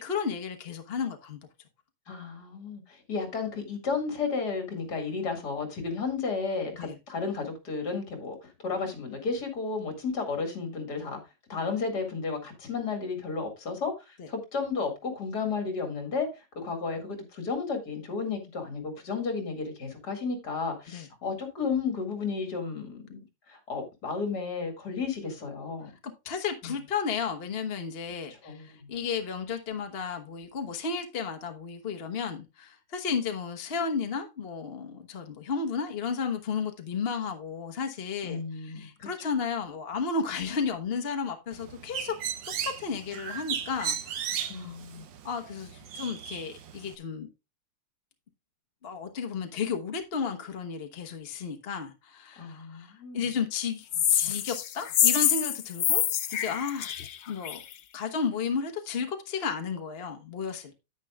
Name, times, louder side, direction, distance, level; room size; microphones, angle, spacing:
voice 1, 0.0-1.4 6.8-7.0 14.2-14.3 20.9-21.1 26.2-42.1 42.6-44.7 45.2-47.3 48.8-56.0 56.3-56.9 57.3-57.6 57.9-60.7, left 5 dB, 40° left, 1.1 m, -33 dB
voice 2, 2.1-11.2 11.5-16.3 16.6-25.9 26.6-26.7 28.4-28.9 38.2-39.1 44.5-45.0 52.4-53.3, left 4 dB, 65° left, 2.7 m, -33 dB
Bird, 41.5-46.9, right 8 dB, 80° right, 1.7 m, -36 dB
sound 1, 53.9-57.7, left 10 dB, 85° left, 0.6 m, -26 dB
9.9 x 9.0 x 2.3 m
omnidirectional pair, 1.9 m